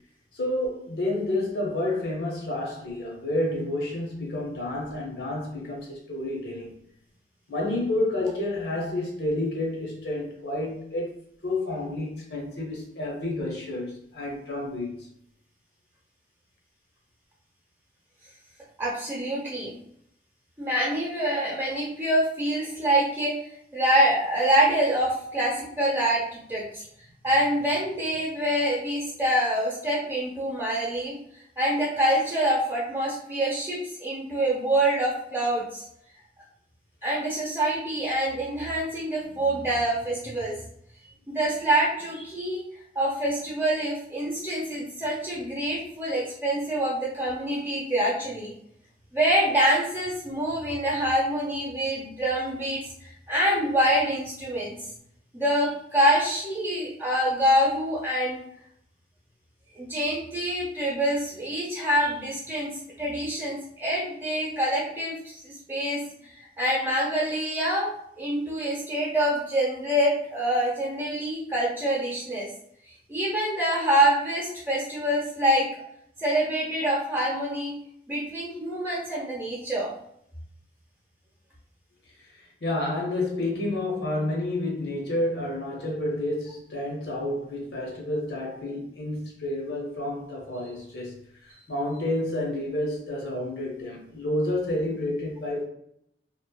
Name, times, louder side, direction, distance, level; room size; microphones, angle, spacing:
voice 1, 0.3-6.7 7.5-15.1 82.3-95.6, left 1 dB, 75° left, 0.7 m, -30 dB
voice 2, 18.8-19.8 20.6-23.3 23.7-26.8 27.2-31.1 31.6-35.8 37.0-40.6 41.3-42.6 42.9-48.5 49.1-54.8 55.3-58.4 59.7-66.0 66.6-72.5 73.1-75.7 76.2-77.7 78.1-79.9, right 1 dB, 10° right, 0.7 m, -26 dB
2.8 x 2.0 x 2.2 m
head